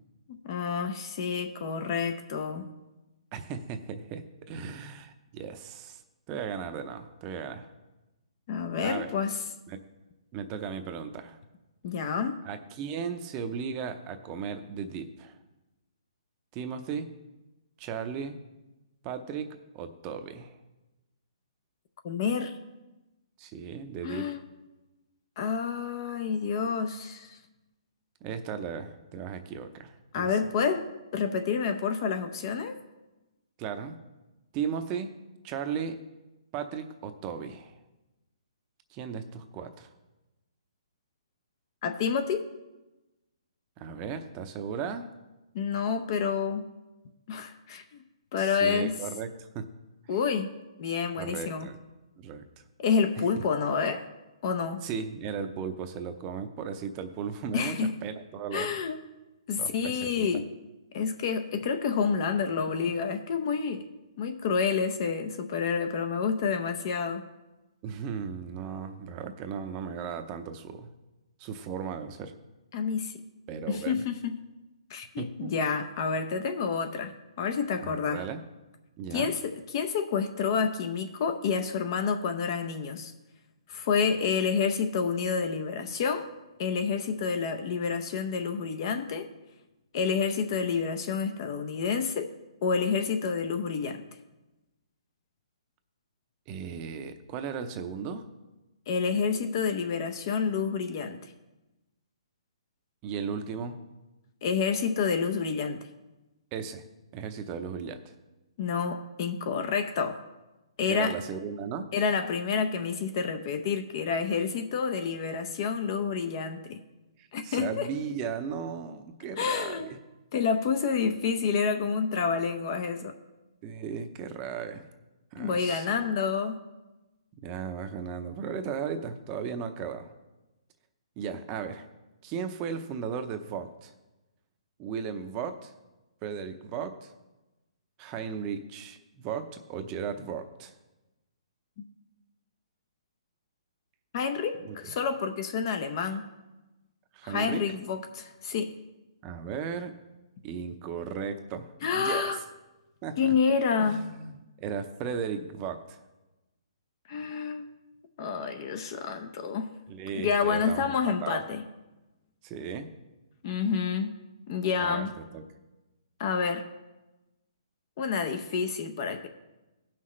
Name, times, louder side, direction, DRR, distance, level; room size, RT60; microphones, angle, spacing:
voice 1, 0.4-2.7 8.5-9.4 11.8-12.4 22.0-22.5 24.0-24.4 25.4-27.4 30.1-30.9 31.1-32.8 41.8-42.5 45.5-46.6 47.3-48.0 48.3-49.0 50.1-50.5 50.8-51.7 52.8-54.0 54.4-54.8 57.5-57.9 58.5-59.0 59.5-60.4 60.9-63.8 64.2-67.3 72.7-73.2 73.7-74.4 74.9-78.2 79.1-83.1 83.7-86.3 86.6-89.3 89.9-92.3 92.6-94.0 98.9-101.2 104.4-105.8 108.6-110.2 110.8-111.2 111.9-116.8 117.3-117.9 119.4-119.9 120.3-123.1 125.4-126.6 144.1-146.2 147.2-148.7 151.8-152.4 153.2-154.0 157.1-157.7 158.2-159.7 160.1-161.6 163.4-164.2 164.5-165.1 166.2-166.6 168.0-169.3, left 6 dB, 40° left, 7 dB, 0.6 m, -29 dB
voice 2, 3.3-6.0 6.3-7.7 8.8-9.1 9.7-9.8 10.3-11.4 12.4-15.4 16.5-17.1 17.8-18.4 19.0-20.5 23.4-24.3 28.2-30.4 33.6-34.0 34.5-35.1 35.4-36.0 36.5-37.8 38.9-39.9 43.8-45.1 48.4-49.7 51.2-51.8 52.2-52.4 54.8-58.7 59.6-60.4 67.8-70.9 71.4-72.3 73.5-74.1 75.2-75.5 77.8-78.4 79.0-79.3 96.5-98.2 103.0-103.8 106.5-106.8 107.1-108.0 110.9-111.9 117.2-120.0 123.6-124.9 125.3-125.9 127.4-130.1 131.2-131.9 132.2-133.9 134.8-135.7 136.2-137.1 138.0-140.7 144.6-144.8 147.1-147.6 149.2-149.9 150.4-152.4 153.0-153.3 153.8-156.0 159.9-161.4 162.4-162.9 164.8-165.4, right 6 dB, 25° right, 8 dB, 0.7 m, -36 dB
16.5 x 5.8 x 3.2 m, 1.1 s
hypercardioid pair, 150°, 3 cm